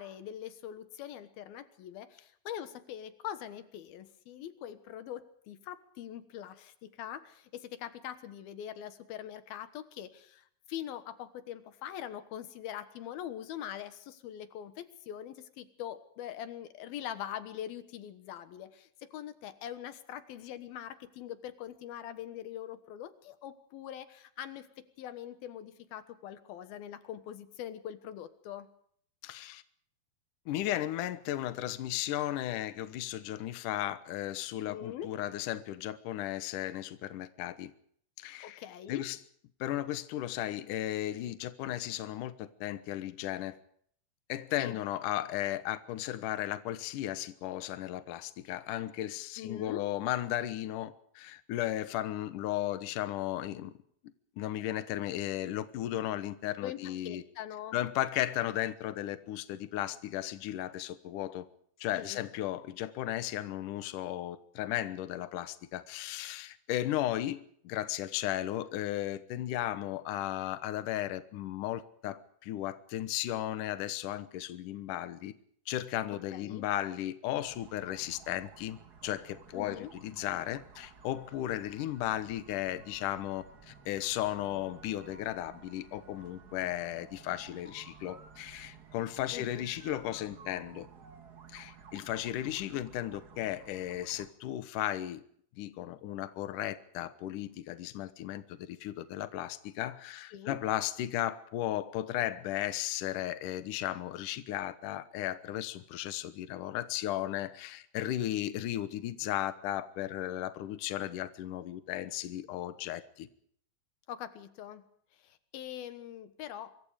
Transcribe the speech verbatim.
delle soluzioni alternative, volevo sapere cosa ne pensi di quei prodotti fatti in plastica e se ti è capitato di vederli al supermercato che fino a poco tempo fa erano considerati monouso, ma adesso sulle confezioni c'è scritto, beh, ehm, rilavabile, riutilizzabile. Secondo te è una strategia di marketing per continuare a vendere i loro prodotti oppure hanno effettivamente modificato qualcosa nella composizione di quel prodotto? Mi viene in mente una trasmissione che ho visto giorni fa, ehm, sulla Mh, cultura, ad esempio, giapponese nei supermercati. Hai okay. vis per una ques tu lo sai, ehm, i giapponesi sono molto attenti all'igiene e Sì. tendono a ehm, a conservare la qualsiasi cosa nella plastica, anche il Mh. singolo mandarino le fan lo diciamo, i mhmm, non mi viene il termine, ehm, lo chiudono Lo all'interno di lo impacchettano. impacchettano dentro delle buste di plastica sigillate sottovuoto. Cioè, ad Sì. esempio, i giapponesi hanno un uso tremendo della plastica. E noi, grazie al cielo, ehm, tendiamo a ad avere molta più attenzione adesso anche sugli imballi, cercando degli Okay. imballi o super resistenti, cioè che puoi Mh-mh. riutilizzare, oppure degli imballi che diciamo, ehm, sono biodegradabili o comunque di facile riciclo. Col facile Mh-mh. riciclo cosa intendo? Il facile riciclo intendo che, ehm, se tu fai, dicono, una corretta politica di smaltimento del rifiuto della plastica, la Sì. plastica può potrebbe essere, ehm, diciamo riciclata e attraverso un processo di lavorazione ri riutilizzata per la produzione di altri nuovi utensili o oggetti. Ho capito. Ehm, però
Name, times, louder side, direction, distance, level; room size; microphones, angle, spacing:
voice 1, 0.0-28.7 34.7-35.1 38.4-39.0 44.6-44.8 49.4-49.8 56.6-57.8 61.9-62.2 76.3-76.7 79.5-79.9 89.3-89.7 100.3-100.6 114.1-114.9 115.1-116.7, left 11 dB, 85° left, 3.2 m, -43 dB
voice 2, 29.2-29.6 30.5-37.7 38.2-38.6 38.9-39.2 39.6-43.6 44.3-53.7 54.4-57.2 57.7-61.5 61.8-75.3 75.7-90.9 91.5-95.2 95.6-113.3, left 13 dB, 70° left, 2.5 m, -35 dB
sound 1, 77.4-94.3, right 6 dB, 50° right, 1.1 m, -54 dB
25.5 x 23.0 x 5.0 m
omnidirectional pair, 4.2 m